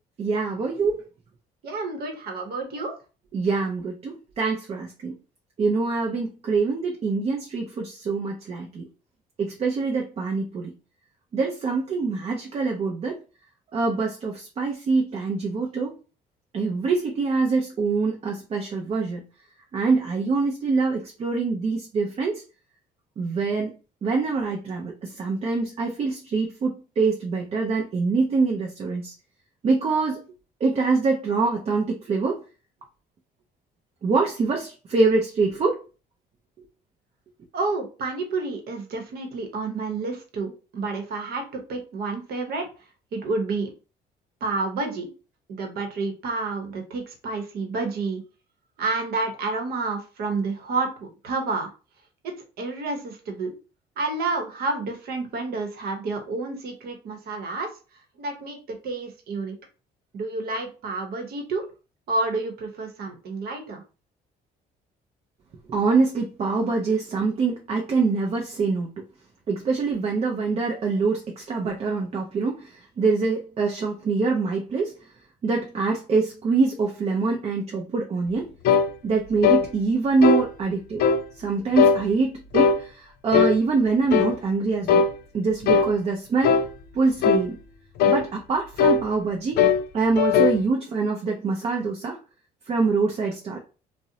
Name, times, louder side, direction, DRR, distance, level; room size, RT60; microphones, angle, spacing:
voice 1, 0.2-1.0 3.3-5.1 5.6-8.9 9.4-10.7 11.3-13.2 13.7-16.0 16.5-19.2 19.7-22.4 23.2-23.7 24.0-29.1 29.6-30.2 30.6-32.4 34.0-35.8 65.7-69.0 69.5-74.9 75.4-78.5 79.0-81.0 81.4-85.0 85.3-86.6 86.9-87.6 88.1-89.6 89.9-92.2 92.7-93.6, right 4 dB, 35° right, 1 dB, 0.5 m, -24 dB
voice 2, 1.6-2.9 37.5-42.7 43.1-43.7 44.4-45.1 45.5-48.2 48.8-51.7 52.2-53.5 54.0-57.7 58.2-59.6 60.1-61.6 62.1-63.8, right 3 dB, 70° right, 3 dB, 0.9 m, -29 dB
sound 1, 78.6-78.9 79.4-79.7 80.2-80.5 81.0-81.2 81.8-82.0 82.5-82.8 83.3-83.6 84.1-84.3 84.9-85.1 85.6-85.9 86.4-86.7 87.2-87.5 88.0-88.2 88.8-89.0 89.6-89.8 90.2-90.6, left 6 dB, 70° left, 0.4 m, -18 dB
2.6 x 2.0 x 2.7 m, 0.33 s
cardioid pair, 110°, 17 cm